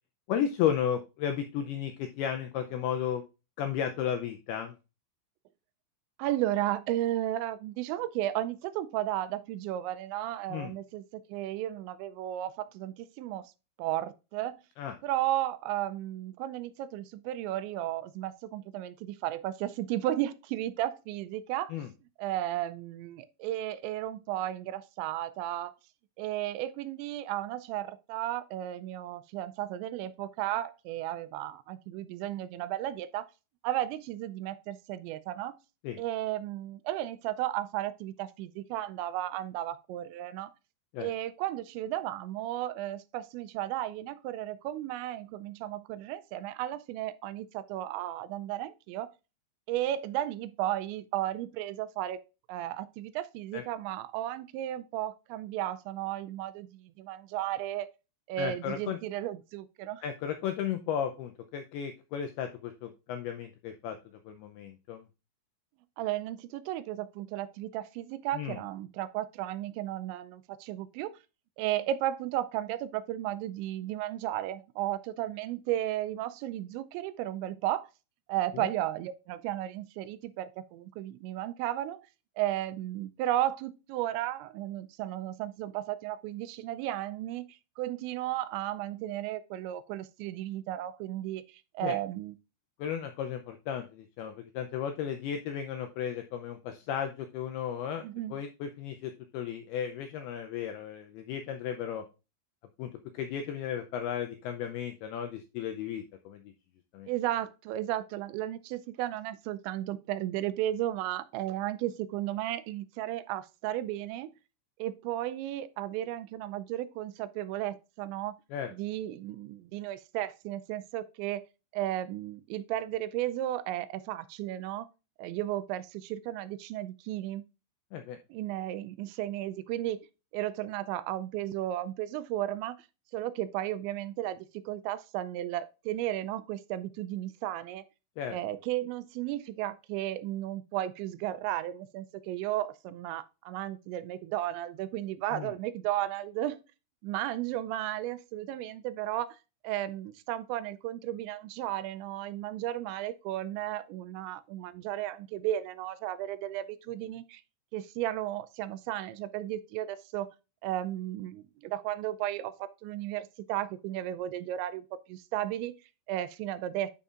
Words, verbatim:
Quali sono le abitudini che ti hanno in qualche modo cambiato la vita? Allora, ehm, diciamo che ho iniziato un po' da da più giovane, no, ehm, Mh. nel senso che io non avevo fatto tantissimo sport, Ah, però, uhm, quando ho iniziato le superiori ho smesso completamente di fare qualsiasi tipo di attività fisica, mh, ehm, e ero un po' ingrassata, e e quindi a una certa, ehm, il mio fidanzato dell'epoca, che aveva anche lui bisogno di una bella dieta, aveva deciso di mettersi a dieta, no, sì, Ehm, e lui ha iniziato a fare attività fisica, andava andava a correre, no, cer e quando ci vedevamo, ehm, spesso mi diceva: "Dai, vieni a correre con me", incominciamo a correre insieme. Alla fine ho iniziato a- ad andare anch'io e da lì poi ho ripreso a fare, ehm, attività eh, fisica, ma ho anche un po' cambiato, no, il modo di di mangiare e ecco di raccon gestire lo zucchero. ecco raccontami un po' appunto che che qual è stato questo cambiamento che hai fatto da quel momento? Allora, innanzitutto ho ripreso appunto l'attività fisica, che Mh, erano tre o quattro anni che non non facevo più, e e poi appunto ho cambiato proprio il modo di di mangiare. Ho totalmente rimosso gli zuccheri per un bel po', ehm, poi sì, li ho li ho piano piano reinseriti perché comunque mi mi mancavano, ehm, però tuttora, ehm, non sono nonostante son passati una quindicina di anni, continuo a mantenere quello quello stile di vita, no, quindi, beh, ehm quella è una cosa importante diciamo, perché tante volte le diete vengono prese come un passaggio che uno eh, e mh-mh. poi poi finisce tutto lì, e invece non è vero, ehm, le diete andrebbero appunto più che diete bisognerebbe parlare di cambiamento, no, di stile di vita come dici giustamente tu. Esatto, esatto. La la necessità non è soltanto perdere peso, ma è anche, secondo me, iniziare a stare bene e poi avere anche una maggiore consapevolezza, no, Certo, di mhmm, di noi stessi, nel senso che, ehm, il perdere peso è è facile, no, ehm, io avevo perso circa una decina di chili eh beh, in in sei mesi, quindi ero tornata a un peso a un peso forma, solo che poi ovviamente la difficoltà sta nel tenere, no, queste abitudini sane, certo, ehm, che non significa che non puoi più sgarrare, nel senso che io sono una amante del McDonald's, quindi vado mh, al McDonald's, mangio male assolutamente, però, ehm, sta un po' nel controbilanciare, no, il mangiar male con una un mangiare anche bene, no, cioè avere delle abitudini che siano siano sane. Cioè, per dirti, io adesso, ehm, da quando poi ho fatto l'università, che quindi avevo degli orari un po' più stabili, ehm, fino ad ade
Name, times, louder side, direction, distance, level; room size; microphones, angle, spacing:
voice 1, 0.3-3.2 3.6-4.8 10.5-10.7 14.8-14.9 21.7-21.9 35.8-36.0 40.9-41.1 53.5-53.6 58.4-59.0 60.0-64.0 64.3-65.0 68.3-68.6 78.5-78.7 91.8-92.0 92.8-98.0 98.3-102.0 102.8-106.5 106.9-107.1 118.5-118.7 127.9-128.2 138.2-138.4 145.3-145.5, left 9 dB, 90° left, 2.2 m, -34 dB
voice 2, 6.2-13.4 13.8-14.6 15.0-21.7 22.2-25.7 26.2-33.3 33.6-35.5 36.0-40.5 41.0-49.1 49.7-52.2 52.5-57.9 58.3-60.0 66.0-71.2 71.6-77.9 78.3-82.1 82.4-92.3 98.0-98.3 107.1-114.3 114.8-118.3 118.7-121.4 121.7-124.9 125.2-127.4 128.3-130.0 130.3-132.8 133.1-134.4 134.7-137.8 138.3-146.6 147.0-149.4 149.6-157.4 157.7-160.3 160.6-165.7 166.1-166.9, right 13 dB, 85° right, 2.8 m, -34 dB
11.0 x 5.4 x 2.4 m
omnidirectional pair, 5.3 m